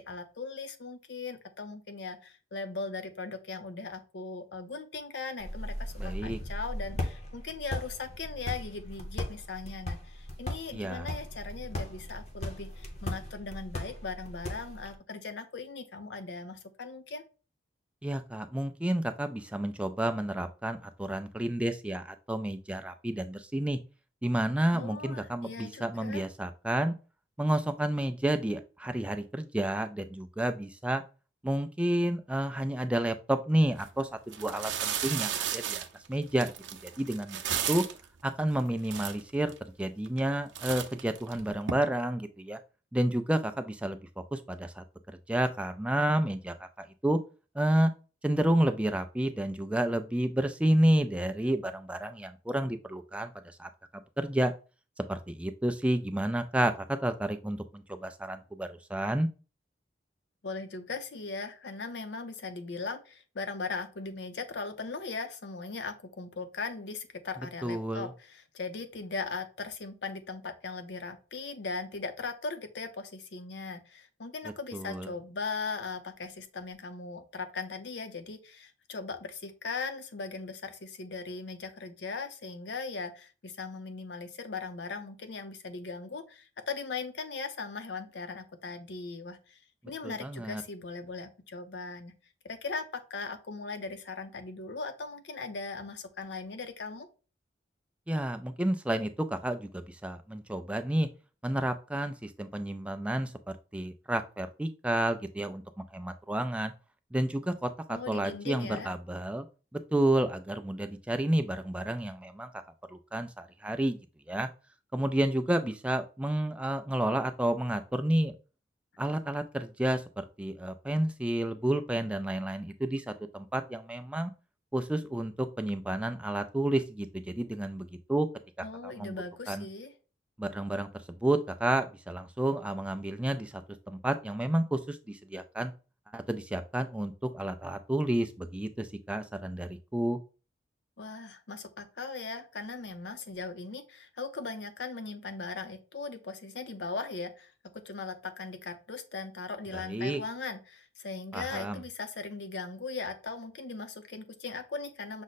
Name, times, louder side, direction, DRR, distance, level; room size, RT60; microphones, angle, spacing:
voice 1, 0.0-17.2 24.7-26.2 60.4-89.6 89.8-92.1 92.4-97.1 107.9-108.9 128.6-129.9 141.0-155.2, left 4 dB, 75° left, 7 dB, 0.7 m, -39 dB
sound 1, 5.4-15.0, left 1 dB, 35° left, 0.7 m, -38 dB
voice 2, 6.0-6.4 10.7-11.1 18.0-23.8 24.2-26.9 27.4-31.0 31.4-36.6 36.8-37.4 37.7-37.8 38.2-39.5 39.8-42.6 42.9-44.8 45.3-47.2 47.5-47.9 48.2-53.7 54.2-54.5 55.1-59.3 67.6-68.1 74.7-75.1 90.0-90.6 98.1-101.1 101.4-106.7 107.1-109.5 109.7-112.6 112.9-114.0 114.3-114.5 114.9-118.3 119.0-124.3 124.7-128.3 128.8-129.2 129.5-129.7 130.4-133.6 133.9-135.7 136.1-140.2 149.7-150.2 151.3-151.8, right 1 dB, 5° right, 8 dB, 0.3 m, -30 dB
sound 2, 33.7-33.8 34.3-38.0 38.6-38.7 38.9-39.6 40.1-40.3 40.5-41.7, right 9 dB, 90° right, 0.6 m, -34 dB
6.2 x 2.1 x 4.0 m, 0.34 s
head